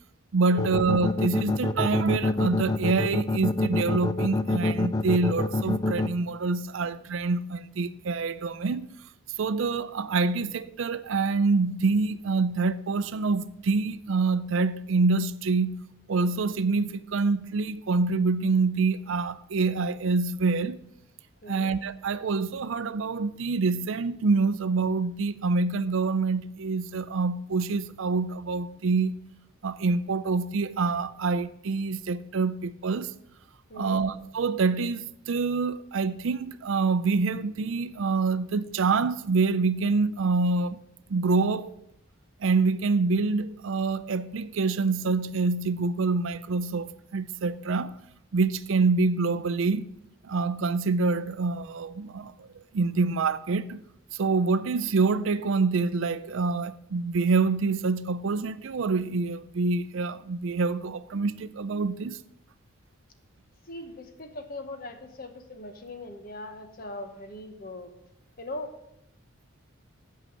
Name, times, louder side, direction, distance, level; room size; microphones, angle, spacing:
voice 1, 0.3-8.9 9.4-15.8 16.1-20.8 21.5-29.2 29.6-33.1 33.7-40.8 41.1-41.7 42.4-47.9 48.3-49.9 50.2-52.5 52.7-53.8 54.2-62.2, right 4 dB, 65° right, 0.4 m, -26 dB
sound 1, 0.6-6.1, left 2 dB, 20° left, 0.4 m, -25 dB
voice 2, 33.7-34.0 63.7-67.9 68.4-68.7, left 2 dB, 45° left, 1.1 m, -40 dB
8.7 x 5.6 x 7.8 m
head